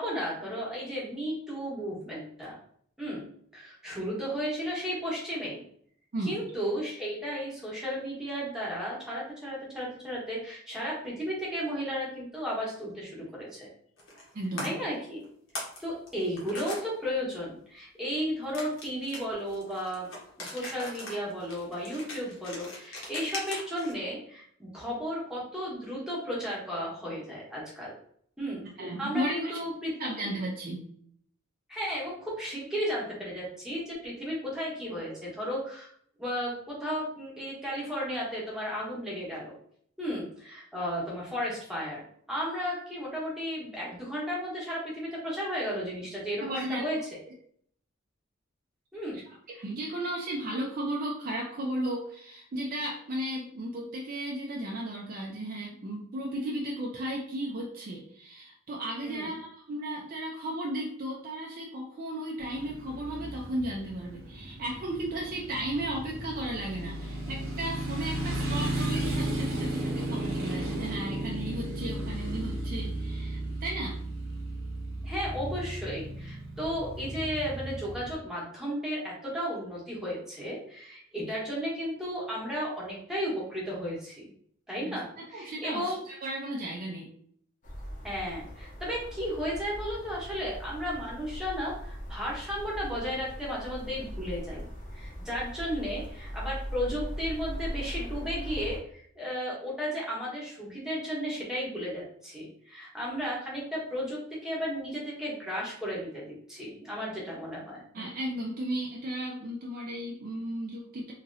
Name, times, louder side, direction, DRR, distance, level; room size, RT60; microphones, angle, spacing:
voice 1, 0.0-2.6 3.0-3.3 3.5-5.6 6.2-13.7 14.6-15.2 15.8-20.1 20.4-27.9 28.4-28.6 29.0-30.3 31.7-35.9 36.2-39.5 40.0-47.0 48.9-49.2 49.5-49.6 59.0-59.4 75.0-84.3 84.7-86.0 88.0-107.8, equal, 5° right, -6 dB, 1.0 m, -34 dB
voice 2, 6.1-6.4 14.3-14.8 28.8-29.6 30.0-30.9 46.4-46.8 49.1-49.4 49.6-74.0 84.8-85.0 85.3-87.1 107.9-111.1, right 1 dB, 45° right, -2 dB, 0.4 m, -35 dB
sound 1, 14.0-14.3 14.6-14.7 15.2-15.8 16.1-16.8 18.5-23.9, left 2 dB, 65° left, 1.0 m, -40 dB
Motorcycle, 62.4-78.1, right 1 dB, 80° right, 0.9 m, -34 dB
sound 2, 87.6-98.8, equal, 40° left, 0.7 m, -40 dB
2.9 x 2.7 x 2.6 m, 0.63 s
head